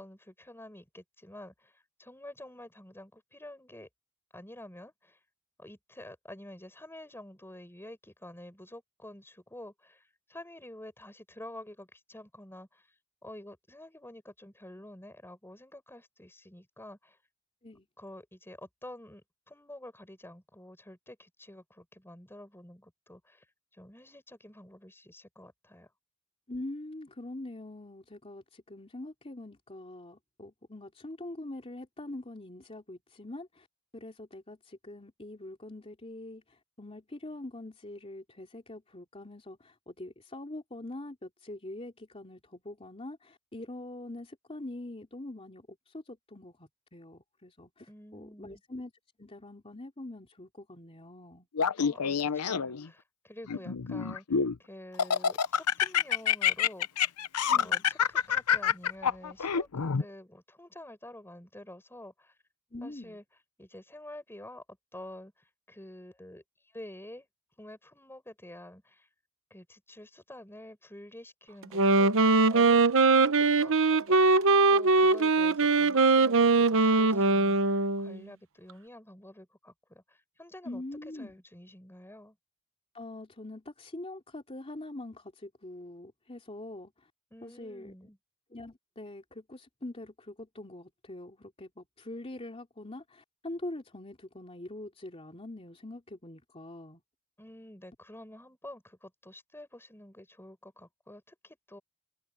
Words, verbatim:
불편함이 있겠지만 정말 정말 당장 꼭 필요한 게 아니라면 어 이틀 아니면 이제 삼 일 정도의 유예 기간을 무조건 주고 삼 일 이후에 다시 들어가기가 귀찮거나 '어 이거 생각해 보니까 좀 별로네.'라고 생각할 수도 있으니까 네. 그 이제 어떤 품목을 가리지 않고 절대 규칙을 그렇게 만들어 보는 것도 좀 현실적인 방법일 수 있을 것 같아요. 음 그렇네요. 제가 지금 생각해 보니까 어 뭔가 충동 구매를 했다는 건 인지하고 있지만 그래서 '내가 지금 이 물건들이 정말 필요한 건지를 되새겨 볼까.' 하면서 어디 써 보거나 며칠 유예 기간을 더 보거나 이러는 습관이 너무 많이 없어졌던 것 같아요. 그래서 어 음. 말씀해 주신 대로 한번 해 보면 좋을 것 같네요. 어 좋죠. 그리고 약간 그 쇼핑용으로 어 체크카드 아니면은 신용카드 뭐 통장을 따로 만들어서 음. 사실 이제 생활비와 어떤 그 이외의 구매 품목에 대한 그 지출 수단을 분리시키는 것도 얼마나 효과적일까 가족하고 그거에 대해서 경제를 가지고 부릴 수 있는 관리하기 또 용이한 방법일 것 같고요. 현재는 어떻게 음. 사용 중이신가요? 어 저는 딱 신용카드 하나만 가지고 해서 사실 음. 그냥 네 긁고 싶은 대로 긁었던 것 같아요. 그렇게 막 분리를 하거나 한도를 정해 두거나 이러지를 않았네요, 생각해 보니까. 음 네. 그러면 한번 그것도 시도해 보시는 게 좋을 것 같고요. 특히 또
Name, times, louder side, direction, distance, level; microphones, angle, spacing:
voice 1, 0.0-3.9 4.3-5.2 5.6-12.9 13.2-17.2 18.0-19.2 19.5-23.5 23.7-25.9 47.9-48.6 51.8-57.1 57.5-62.4 62.8-63.2 63.6-64.6 64.9-67.3 67.6-69.1 69.5-74.4 74.7-80.8 81.2-82.4 87.3-88.2 97.4-101.8, left 1 dB, 10° left, 7.0 m, -49 dB
voice 2, 26.5-33.7 33.9-48.9 49.2-51.5 57.5-57.8 62.7-63.2 80.6-81.4 82.9-87.1 87.4-87.9 88.5-97.0, left 1 dB, 25° left, 3.1 m, -44 dB
Laughter, 51.6-52.9 53.5-54.6 55.0-60.0, left 7 dB, 85° left, 0.8 m, -27 dB
Wind instrument woodwind instrument, 71.6-78.2, right 3 dB, 60° right, 1.0 m, -22 dB
head